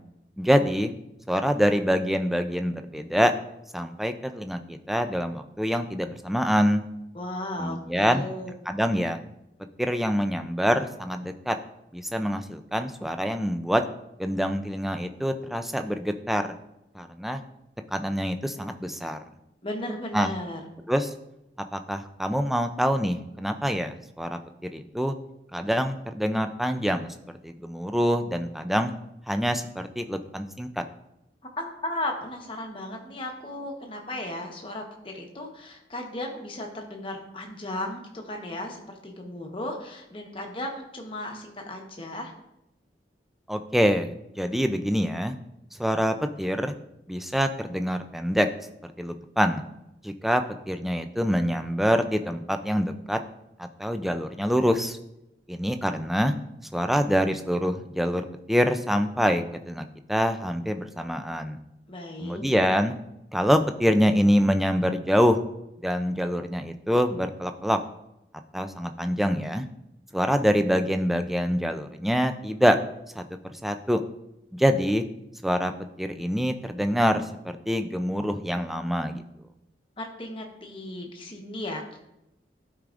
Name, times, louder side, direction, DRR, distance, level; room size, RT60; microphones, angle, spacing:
voice 1, 0.4-0.9 1.3-3.3 3.7-6.8 7.6-8.2 8.7-9.2 9.8-11.6 11.9-13.8 14.2-16.5 17.0-17.4 17.9-19.2 20.1-20.3 20.9-21.1 21.7-24.4 24.7-25.1 25.5-27.1 27.4-28.9 29.3-30.8 43.5-45.3 45.8-46.7 47.1-48.5 49.0-49.6 50.0-53.2 53.6-55.0 55.5-56.3 56.7-61.6 62.2-62.9 63.3-65.4 65.8-67.8 68.5-69.7 70.1-72.8 73.2-73.3 73.6-74.0 74.5-75.0 75.4-75.7 76.0-79.2, equal, ahead, 7 dB, 0.3 m, -25 dB
voice 2, 7.1-8.5 19.6-20.6 31.6-42.3 61.9-62.4 80.0-82.0, left 1 dB, 30° left, 2 dB, 1.0 m, -35 dB
12.0 x 4.8 x 2.5 m, 0.88 s
head